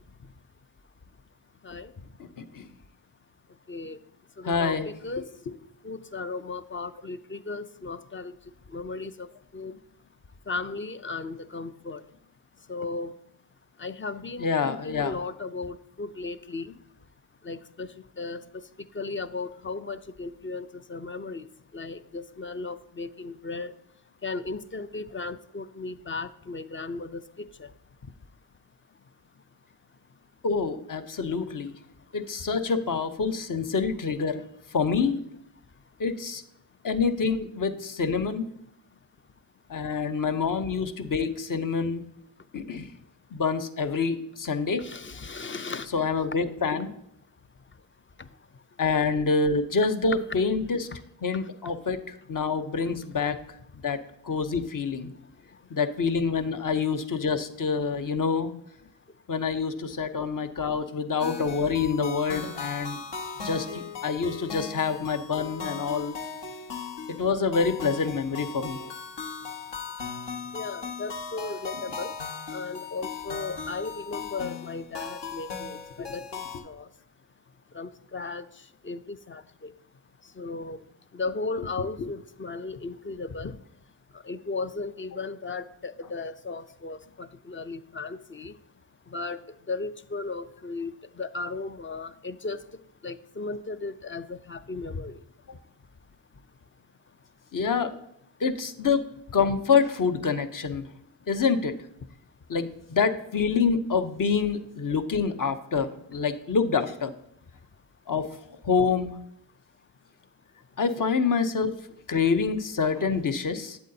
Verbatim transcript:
Hi. Okay. So the topic Hi. is food's aroma powerfully triggers nostalgic memories of home, family, and the comfort. So I have been Yeah, thinking a yeah. lot about food lately, like speci- uh, specifically about how much it influences our memories. Like the smell of baking bread can instantly transport me back to my grandmother's kitchen. Oh, absolutely. It's such a powerful sensory trigger. For me, it's anything with cinnamon, and my mom used to bake cinnamon buns every Sunday, so I'm a big fan. And uh, just the faintest hint of it now brings back that cozy feeling. That feeling when I used to just, uh, you know, when I used to sit on my couch without a worry in the world and just, I used to just have my bun and all. It was a very pleasant memory for me. Yeah, that's so relatable. And also, I remember my dad making spaghetti sauce from scratch every Saturday. So the whole house would smell incredible. Uh, It wasn't even that the sauce was particularly fancy, but the ritual of it, the aroma, it just like cemented it as a happy memory. Yeah, it's the comfort food connection, isn't it? Like that feeling of being looking after, like looked after, of home. I find myself craving certain dishes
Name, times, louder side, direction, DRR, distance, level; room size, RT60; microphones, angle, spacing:
voice 1, 2.4-2.7 4.4-4.9 14.4-15.2 30.4-31.7 32.1-34.4 34.7-35.2 36.0-36.4 36.8-38.4 39.7-42.1 42.5-42.9 43.3-44.8 45.9-46.9 48.8-50.9 51.2-53.3 53.8-54.0 54.2-55.1 55.7-58.5 59.3-63.0 63.4-66.1 67.1-68.9 97.5-97.9 98.4-99.0 99.3-100.9 101.3-101.7 102.5-107.1 108.1-108.3 108.6-109.2 110.8-111.7 112.1-113.8, left 5 dB, 50° left, 9 dB, 0.8 m, -26 dB
voice 2, 4.4-5.2 5.8-8.3 8.7-9.3 9.5-9.7 10.5-12.0 12.7-13.1 13.8-16.7 17.5-17.9 18.2-18.4 19.0-21.4 21.7-23.7 24.2-27.2 27.6-27.7 44.8-45.9 70.5-72.1 72.5-76.9 77.8-78.4 78.8-79.4 80.4-80.8 81.1-83.6 84.3-88.5 89.1-89.4 89.7-90.9 91.2-92.6 93.0-95.1, left 3 dB, 30° left, 12 dB, 0.5 m, -35 dB
sound 1, 61.2-76.6, left 5 dB, 70° left, 1.2 m, -38 dB
8.1 x 7.7 x 2.7 m, 0.73 s
cardioid pair, 45°, 43 cm